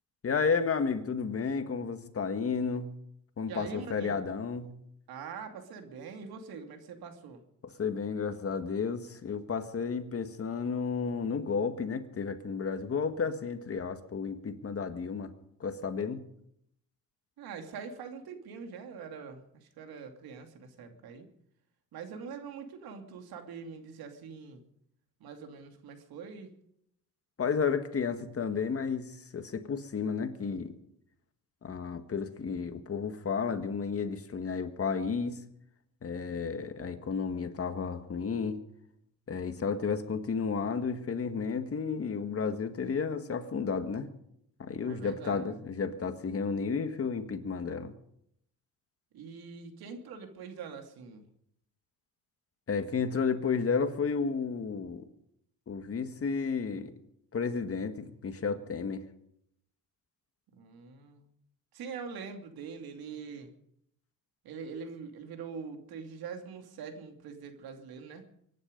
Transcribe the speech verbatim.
E aí, meu amigo, tudo bem? Como você está indo? Como E aí, passou o maninho? feriadão? Ah, passei bem. E você, como é que você passou? Passei bem, graças a Deus. Eu passei pensando no golpe, né, que teve aqui no Brasil. Golpe assim, entre aspas, o impeachment da Dilma. Ficou sabendo? Ah, isso aí faz um tempinho já. Eu era, acho que eu era criança nessa época aí. Mas eu não lembro muito não. Tu sabe me dizer assim, mais ou menos como é que foi? Mas eu era criança também, mas eu sei por cima, né, que ah, pelos que o povo fala, Dilma ia destruir aí o país, eh, a economia estava ruim. Eh, e se ela tivesse continuado, infelizmente, o Brasil teria se afundado, né? Aí É os deputados, verdade. os deputados se reuniram e fez o impeachment dela. E quem entrou depois dela, assim? É, quem entrou depois dela foi o, o vice-presidente, Michel Temer. Hum. Sim, eu lembro dele. Ele, ele, ele, ele virou o trigésimo sétimo presidente brasileiro, né?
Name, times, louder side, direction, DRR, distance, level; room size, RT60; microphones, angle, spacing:
voice 1, 0.2-2.9 3.4-4.7 7.8-15.3 15.6-16.2 27.4-30.7 31.6-35.4 36.0-38.6 39.3-44.1 44.7-47.9 52.7-55.0 55.7-56.9 57.3-59.0, left 5 dB, 35° left, 8 dB, 1.8 m, -32 dB
voice 2, 3.5-4.2 5.1-7.4 17.4-21.3 21.9-24.6 25.2-26.5 44.8-45.5 49.1-51.2 60.5-61.3 61.7-63.5 64.4-68.2, right 6 dB, 70° right, 5 dB, 2.8 m, -43 dB
24.0 x 10.5 x 5.4 m, 0.74 s
cardioid pair, 100°, 38 cm